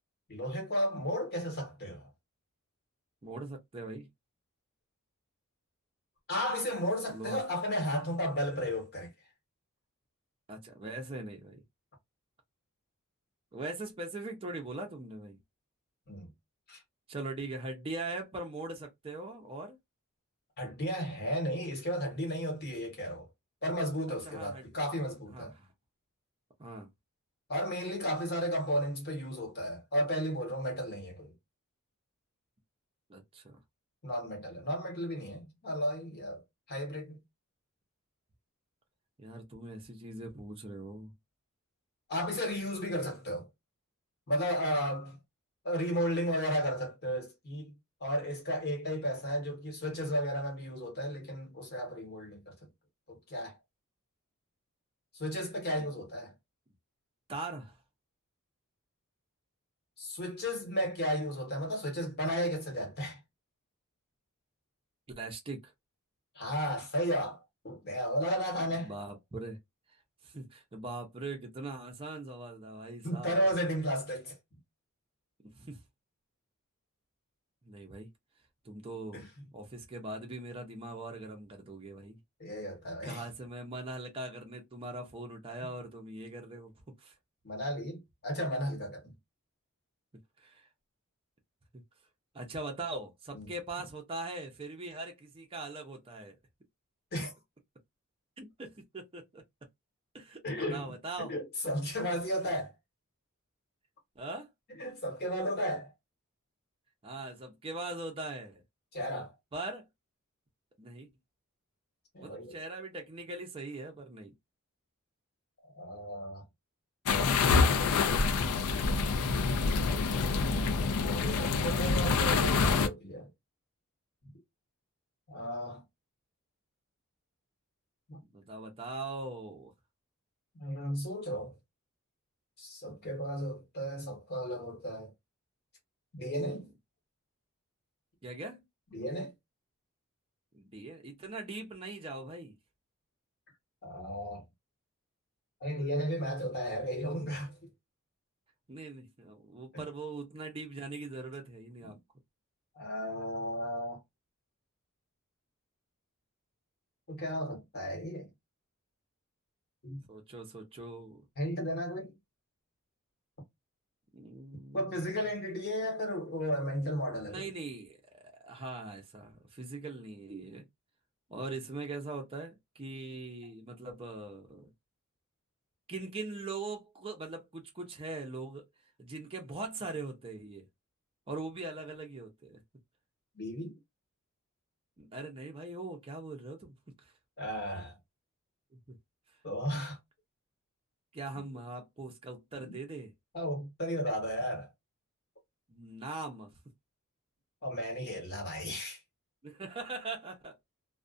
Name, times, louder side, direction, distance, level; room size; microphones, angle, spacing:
voice 1, 0.3-2.1 6.3-9.1 16.1-16.3 16.7-16.8 20.6-23.3 23.6-25.5 27.5-31.3 34.0-36.4 36.7-37.2 42.1-43.5 44.3-45.2 45.6-47.7 48.0-52.5 53.1-53.6 55.1-56.3 60.0-63.2 66.3-68.9 73.0-74.4 79.1-79.3 82.4-83.2 85.6-85.7 87.4-88.0 88.2-89.1 93.3-93.5 97.1-97.3 100.4-100.8 101.2-102.7 104.8-105.9 108.9-109.3 112.1-112.6 115.7-116.4 121.0-123.3 125.3-125.8 128.1-128.2 130.6-131.5 132.6-135.1 136.1-136.7 138.9-139.3 142.1-142.2 143.8-144.4 145.6-147.5 149.7-149.8 151.8-152.0 152.7-154.0 157.1-158.3 159.8-160.0 161.4-162.1 164.7-167.5 183.3-183.8 187.4-187.9 189.4-190.0 192.6-192.8 193.3-194.7 197.6-199.0, equal, 50° left, 1.2 m, -34 dB
voice 2, 3.2-4.1 7.1-7.4 10.5-11.6 13.5-15.4 17.1-19.8 24.2-24.7 25.3-25.7 26.6-26.9 33.1-33.6 39.2-41.1 55.8-55.9 57.3-57.8 65.2-65.7 68.8-69.6 70.2-73.4 75.4-75.8 77.6-78.1 78.6-79.3 79.5-82.2 83.0-86.7 87.0-87.1 90.4-90.7 91.7-91.8 92.3-96.4 98.4-99.4 100.1-101.3 104.2-104.5 107.0-108.6 109.5-109.9 110.8-111.1 112.2-114.3 128.3-129.7 132.8-133.1 136.4-136.7 138.2-138.6 140.5-142.5 148.7-152.0 160.1-161.2 164.1-165.0 167.3-170.7 171.3-174.7 175.9-178.6 179.0-180.6 181.3-182.6 185.0-186.7 187.0-187.1 191.1-193.1 195.7-196.6 199.4-200.5, right 2 dB, 25° right, 0.5 m, -41 dB
sound 1, 117.1-122.9, left 4 dB, 85° left, 0.4 m, -27 dB
2.4 x 2.1 x 2.4 m
head